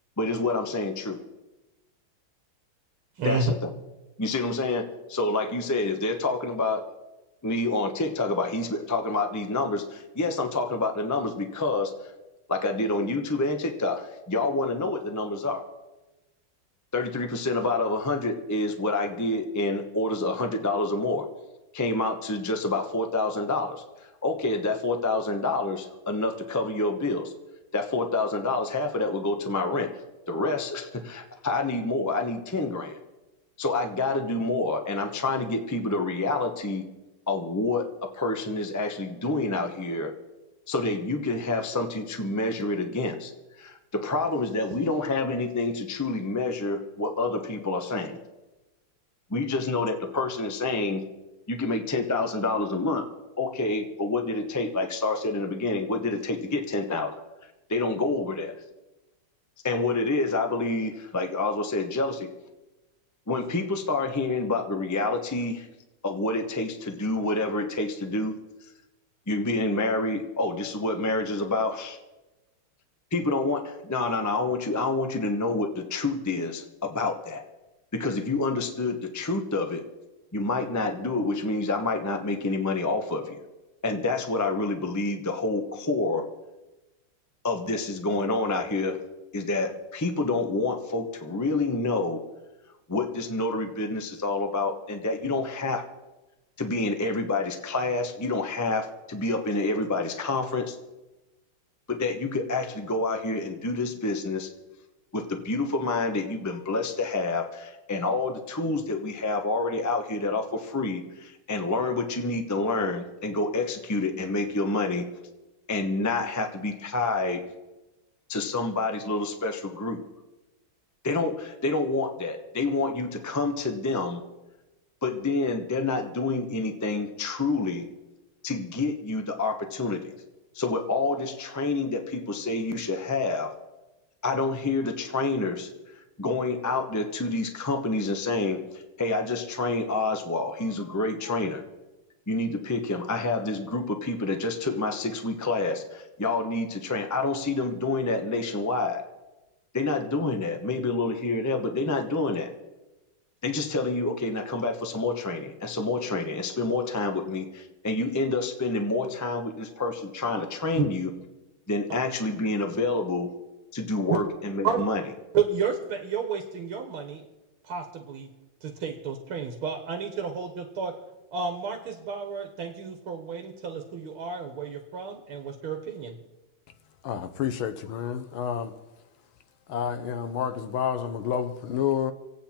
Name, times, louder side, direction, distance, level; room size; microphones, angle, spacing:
voice 1, 0.2-1.2 3.2-3.7 4.2-6.8 7.4-11.9 12.5-15.6 16.9-21.3 21.7-23.8 24.2-27.3 27.7-29.9 30.3-33.0 33.6-36.8 37.3-40.1 40.7-43.3 43.6-48.2 49.3-51.0 51.5-53.0 53.4-57.2 57.7-58.5 59.6-62.3 63.3-65.7 66.0-68.4 69.3-72.0 73.1-77.4 77.9-79.9 80.3-83.4 83.8-86.2 87.4-89.0 89.3-92.2 92.9-95.8 96.6-100.8 101.9-104.5 105.1-115.1 115.7-117.4 118.3-120.0 121.0-124.2 125.0-127.9 128.4-130.1 130.5-133.5 134.2-135.7 136.2-138.6 139.0-141.6 142.3-149.0 149.7-152.5 153.4-161.1 161.7-163.3 163.7-165.0, left 3 dB, 15° left, 0.5 m, -28 dB
voice 2, 3.2-3.5 160.8-160.9 164.1-164.2 164.6-164.8 165.3-167.3 167.6-168.3 168.6-170.9 171.3-176.2, right 6 dB, 75° right, 2.2 m, -30 dB
voice 3, 177.0-178.7 179.7-182.1, left 8 dB, 75° left, 1.7 m, -29 dB
27.0 x 9.1 x 4.4 m
omnidirectional pair, 2.3 m